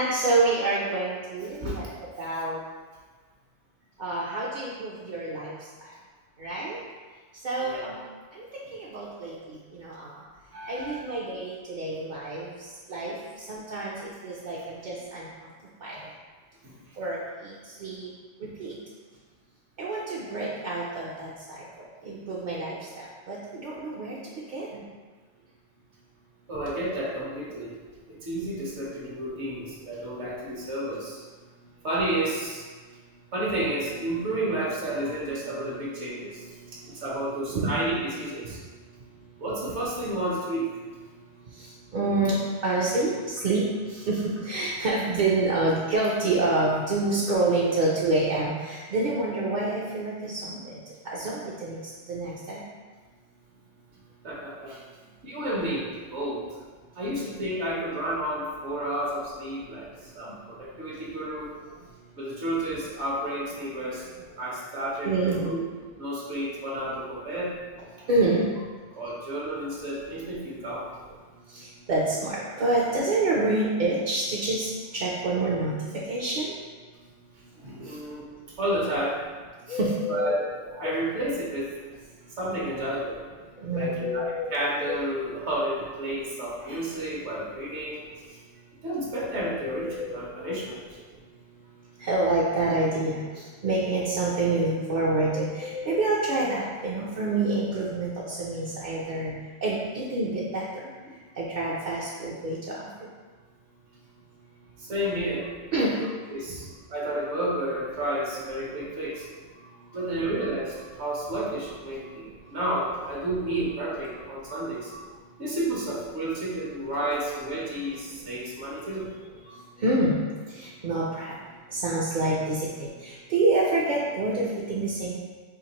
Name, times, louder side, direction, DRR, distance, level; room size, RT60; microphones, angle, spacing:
voice 1, 0.0-1.8 2.2-2.6 4.0-5.5 6.4-6.8 7.4-8.0 8.4-8.5 8.7-9.3 9.7-10.1 10.7-12.5 12.9-13.2 13.5-15.3 15.8-16.0 17.0-17.2 17.4-17.5 17.8-18.1 18.6-18.7 19.8-21.6 22.0-24.2 24.5-24.8 35.5-35.8 37.5-37.7 41.9-42.4 42.6-43.7 43.9-50.7 51.1-51.8 52.1-52.6 65.0-65.6 68.1-68.5 71.9-76.5 77.8-78.0 79.7-79.9 83.6-84.1 92.0-93.2 93.6-99.3 99.6-100.6 101.4-102.9 105.7-105.9 119.8-120.2 120.6-121.3 121.7-125.1, right 2 dB, 50° right, -6 dB, 0.6 m, -27 dB
voice 2, 10.5-11.0 16.6-16.7 26.5-27.7 28.1-31.2 31.8-32.7 33.3-36.4 36.9-38.6 39.4-40.7 54.2-54.8 55.2-56.4 56.9-61.5 62.2-64.0 64.4-65.6 66.0-67.5 68.2-68.3 68.9-70.9 77.5-78.2 78.6-79.2 80.1-81.7 82.4-83.2 83.7-88.0 88.8-90.8 101.0-101.1 104.8-105.5 106.0-109.3 109.9-115.0 115.4-119.1 119.4-119.5, right 1 dB, 70° right, -5 dB, 1.3 m, -31 dB
sound 1, 79.7-81.1 83.7-85.1 89.3-90.7 95.3-96.7, left 5 dB, 55° left, 0.5 m, -33 dB
5.0 x 2.8 x 2.9 m, 1.4 s
omnidirectional pair, 1.2 m